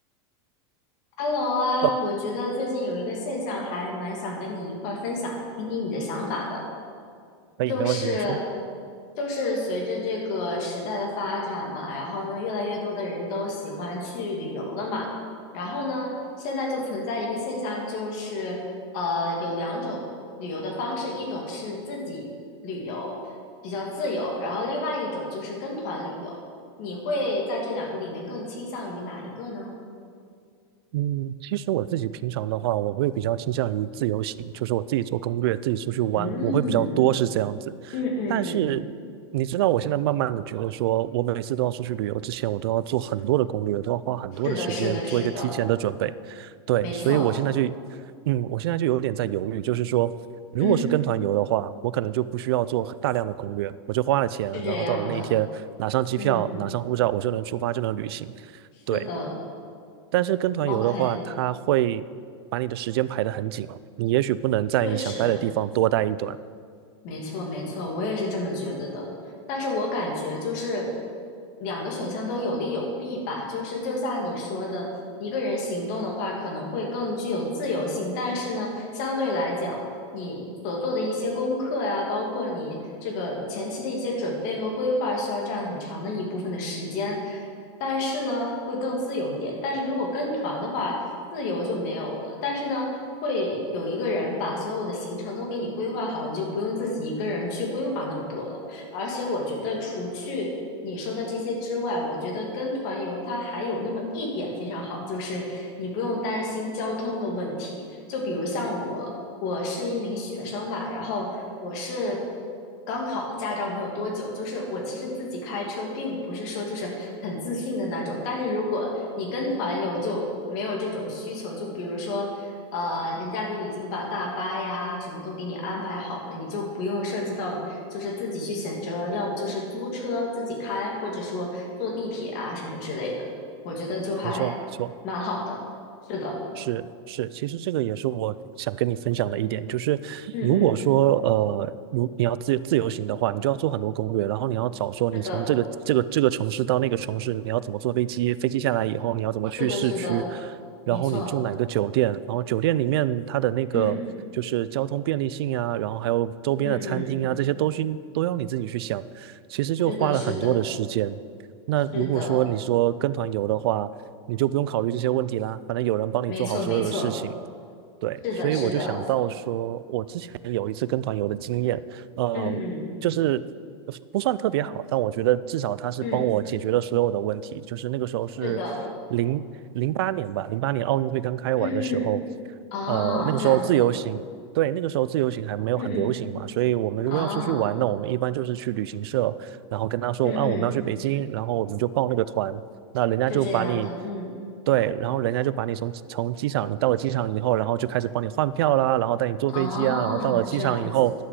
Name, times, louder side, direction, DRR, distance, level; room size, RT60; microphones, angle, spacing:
voice 1, 1.2-6.6 7.7-8.4 9.2-15.2 15.5-18.6 18.9-20.1 20.4-22.3 22.6-23.2 23.6-26.4 26.8-29.7 36.1-37.0 37.9-38.6 44.4-45.5 46.8-47.3 50.6-50.9 54.5-55.3 56.2-56.5 58.9-59.3 60.7-61.2 64.8-65.4 67.0-69.1 69.5-70.9 71.6-74.9 75.2-79.8 80.1-87.5 87.8-100.5 100.8-109.1 109.4-112.2 112.9-133.3 133.6-134.6 135.0-135.6 136.1-136.4 140.3-140.7 145.1-145.4 149.6-150.2 150.9-151.3 153.7-154.0 156.6-157.1 159.9-160.6 161.9-162.4 166.3-167.1 168.2-169.0 172.3-172.8 176.0-176.2 178.4-178.8 181.6-182.1 182.7-183.8 185.8-186.1 187.1-187.6 190.2-190.7 193.3-194.3 199.5-200.9, left 2 dB, 40° left, -1 dB, 2.4 m, -30 dB
voice 2, 7.6-8.4 30.9-37.9 38.3-38.9 39.3-47.7 48.3-50.1 50.5-58.3 58.9-59.1 60.1-62.0 62.5-66.4 134.2-134.5 134.8-134.9 136.6-150.2 150.9-154.0 154.3-161.2 161.7-163.9 164.3-167.2 168.0-172.6 173.0-173.4 173.9-178.6 179.1-179.4 179.7-182.2 182.9-184.2 184.5-192.6 192.9-193.9 194.7-201.1, right 13 dB, 60° right, 16 dB, 0.4 m, -25 dB
11.0 x 6.2 x 7.6 m, 2.2 s
supercardioid pair, 170°, 15 cm